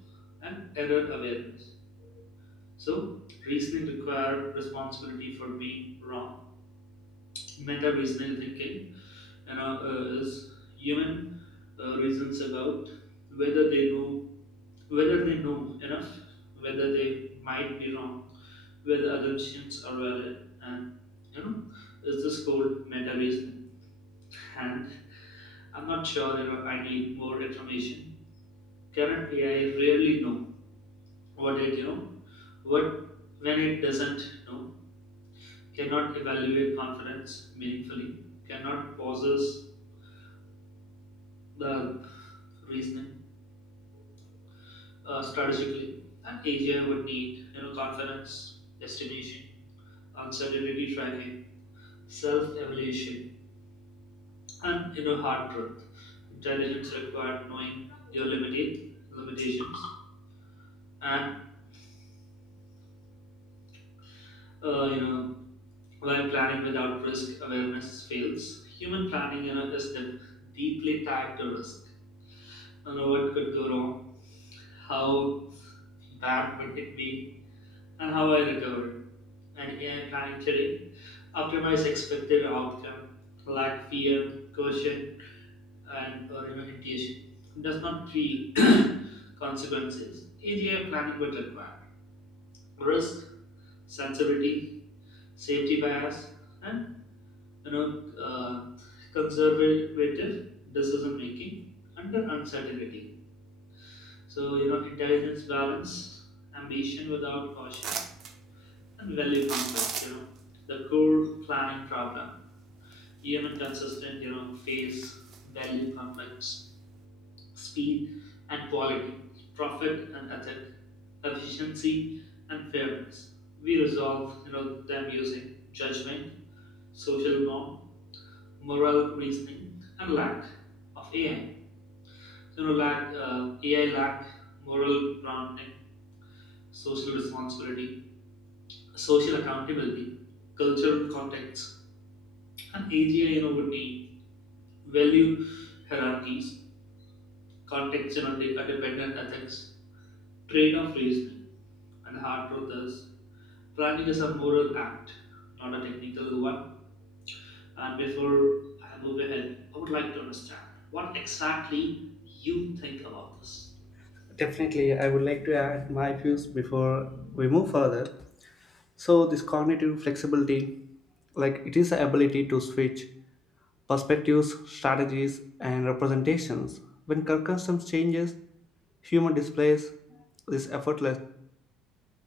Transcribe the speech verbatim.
and error awareness. So, reasoning require responsibility for being wrong. Meta reasoning thinking, you know, uh, is human uh, reasons about whether they know whether they know enough, whether they might be wrong, whether assumptions are valid, and you know, is this called meta reasoning? And I'm not sure. You know, I need more information. Current A I rarely know what it you know what when it doesn't know, cannot evaluate confidence meaningfully, cannot possess the reasoning uh, strategically. An A I would need you know confidence, estimation, uncertainty tracking, self-evaluation, and you know hard truth. Intelligence required knowing your limited limitations and uh, you know while planning without risk awareness fails. Human planning you know is de- deeply tied to risk. You know what could go wrong, how bad would it be, and how I recover. And A I planning today optimize expected outcome, lack fear, caution, and or you know, intuition. Does not feel consequences. A G I planning would require risk, sensitivity, safety bias, and you know uh, conservative decision making under uncertainty. So you know intelligence balance, ambition without caution, and value conflict. You know the core planning problem. Human consistent you know face value conflicts, speed and quality, profit and ethic, efficiency and fairness. We resolve you know them using judgment, social norm, moral reasoning, and lack of A I. So, you know, lack uh, A I lack moral grounding, social responsibility, social accountability, cultural context, and A G I you know would need value hierarchies, context you know de- dependent ethics, trade-off reasoning, and hard truth is planning is a moral act, not a technical one. And before I move ahead, I would like to understand what exactly you think about this. Definitely, I would like to add my views before we move further. So, this cognitive flexibility, like it is the ability to switch perspectives, strategies, and representations. When circumstance changes, human displays this effortless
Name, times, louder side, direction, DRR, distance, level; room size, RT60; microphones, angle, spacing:
voice 1, 0.4-1.7 2.8-3.1 3.4-6.3 7.3-11.2 11.8-13.0 13.3-14.1 14.9-20.3 20.6-20.8 21.3-23.6 24.3-28.1 28.9-30.4 31.3-32.0 32.3-33.0 33.4-34.6 35.3-38.1 38.5-39.6 40.1-40.3 41.5-42.4 42.6-43.1 44.5-45.9 46.2-48.5 48.8-49.4 50.1-51.4 51.7-53.2 54.6-55.7 55.9-58.7 59.1-60.0 61.0-61.3 61.7-61.9 64.0-65.2 66.0-71.7 72.3-74.0 74.2-75.8 76.2-77.2 78.0-79.0 79.5-83.0 83.4-85.5 85.8-87.1 87.5-91.8 92.8-93.3 93.9-94.7 95.1-96.3 96.6-96.8 97.6-100.4 100.7-101.5 102.0-103.1 103.8-106.2 106.5-107.9 109.0-110.2 110.7-112.4 112.8-116.6 117.5-119.2 119.5-120.6 121.2-122.2 122.5-123.2 123.6-125.4 125.7-126.2 126.9-127.7 128.1-130.6 130.9-131.4 132.1-135.7 136.3-136.4 136.7-137.9 138.7-140.1 140.6-141.7 142.6-144.0 144.8-146.5 147.7-149.7 150.5-151.4 152.0-153.0 153.8-156.6 157.3-160.6 160.9-161.9 162.3-163.7 167.2-167.4, left 2 dB, 75° left, 1 dB, 0.7 m, -30 dB
sound 1, 107.7-108.3 109.3-110.4 112.9-113.0 113.5-114.2 114.6-115.7 116.1-116.2, right 6 dB, 50° right, 0.3 m, -35 dB
voice 2, 164.4-167.1 167.3-168.1 169.0-170.7 171.3-173.0 173.9-176.8 177.1-178.3 179.0-180.2 180.5-181.2, left 3 dB, 25° left, 7 dB, 0.3 m, -26 dB
2.3 x 2.1 x 2.9 m, 0.72 s
figure-of-eight pair, 60°, 0 cm